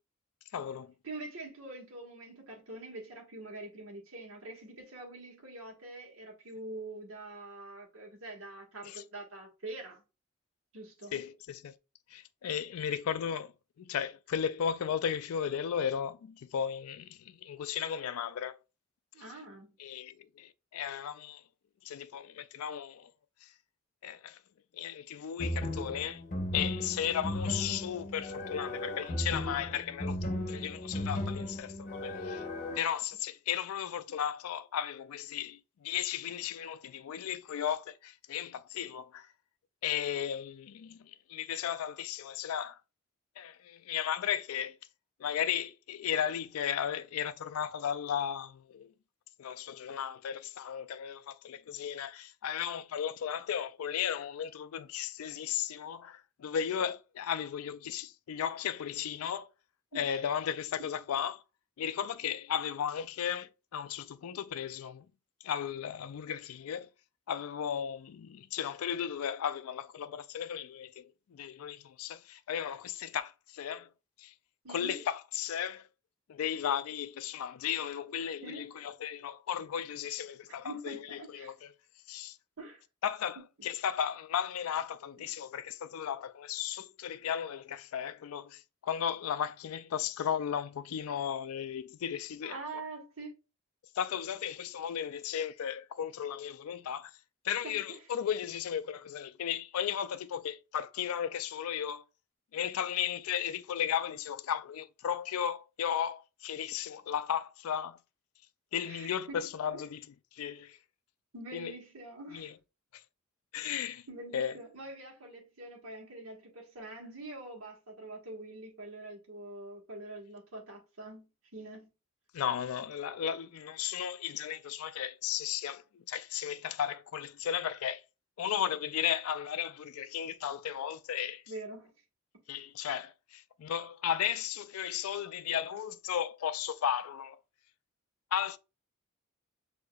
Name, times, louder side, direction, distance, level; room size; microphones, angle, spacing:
voice 1, 0.5-0.9 8.8-9.0 11.1-11.7 12.1-13.5 13.8-18.6 19.8-21.4 21.8-23.1 23.4-23.5 24.0-24.4 24.7-26.2 26.5-30.2 30.5-32.4 32.8-39.3 39.8-42.8 43.4-44.8 45.2-48.9 49.4-59.5 59.9-61.4 61.8-65.1 65.4-66.9 67.3-73.9 74.2-74.3 74.7-75.8 76.3-81.7 82.1-82.4 83.0-92.6 93.9-97.1 97.4-102.0 102.5-108.0 108.7-110.0 110.3-110.8 111.5-111.7 112.3-112.5 113.5-114.0 114.3-114.6 122.3-128.0 128.4-131.4 132.5-137.4 138.3-138.6, left 9 dB, 85° left, 0.4 m, -35 dB
voice 2, 1.0-10.0 10.7-11.2 19.1-19.7 32.6-32.8 59.9-60.2 60.8-60.9 74.6-75.0 78.4-78.7 80.5-81.5 82.6-82.8 85.2-85.3 92.4-93.3 97.6-98.0 108.8-109.8 111.3-112.5 114.1-121.9 131.5-131.9, right 2 dB, 70° right, 1.5 m, -45 dB
sound 1, 25.4-32.8, left 1 dB, 40° left, 0.8 m, -36 dB
6.2 x 2.8 x 2.3 m
head